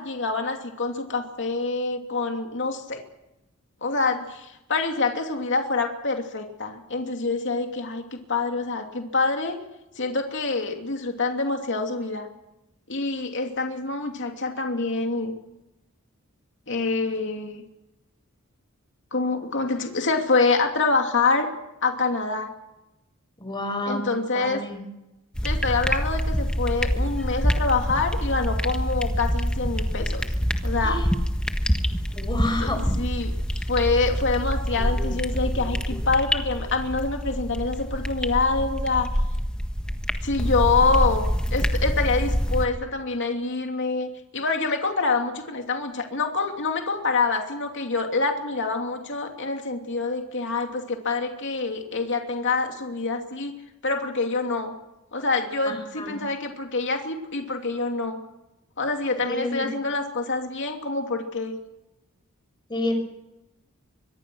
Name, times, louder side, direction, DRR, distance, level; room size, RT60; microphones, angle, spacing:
voice 1, 0.0-3.0 3.8-9.6 10.0-12.3 12.9-15.3 16.7-17.6 19.1-21.5 21.8-22.5 23.9-24.6 25.4-30.2 30.6-31.0 32.6-32.7 33.0-39.1 40.2-44.1 44.3-53.5 53.8-54.7 55.1-58.2 58.8-61.6, left 3 dB, 60° left, 3 dB, 2.8 m, -26 dB
voice 2, 23.4-24.9 30.8-31.1 32.2-32.9 55.6-56.2 59.2-59.7 62.7-62.9, left 1 dB, 20° left, 6 dB, 5.7 m, -30 dB
sound 1, 25.3-42.7, equal, 5° left, 1.5 m, -26 dB
24.5 x 21.0 x 6.3 m, 0.92 s
head